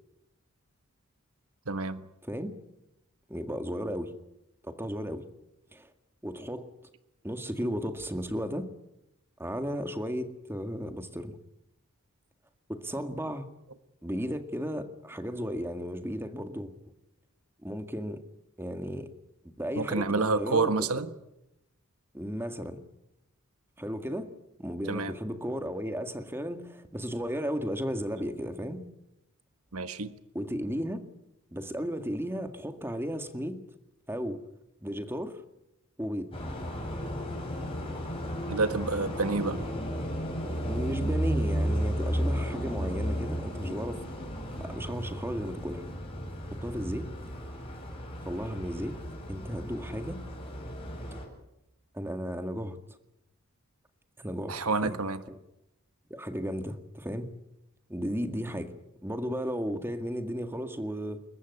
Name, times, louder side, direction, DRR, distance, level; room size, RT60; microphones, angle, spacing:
voice 1, 1.7-2.0 19.8-21.1 24.9-25.1 29.7-30.1 38.5-39.6 54.5-55.2, right 3 dB, 80° right, 11 dB, 1.4 m, -28 dB
voice 2, 2.2-2.5 3.3-4.1 4.6-5.3 5.7-5.9 6.2-6.7 7.2-8.7 9.4-11.4 12.7-13.5 14.0-16.7 17.6-18.2 18.6-19.1 19.6-20.7 22.1-22.8 23.8-24.3 24.6-28.8 30.3-31.0 31.5-33.6 34.1-34.4 34.8-35.4 36.0-36.3 40.6-44.0 44.6-45.8 46.5-47.1 48.2-49.0 49.3-50.2 51.9-52.8 54.2-54.9 56.1-57.3 57.9-58.7 59.0-61.2, equal, 10° right, 7 dB, 1.9 m, -34 dB
sound 1, 36.3-51.3, equal, 25° left, 7.7 m, -34 dB
29.5 x 14.5 x 9.7 m, 0.87 s
head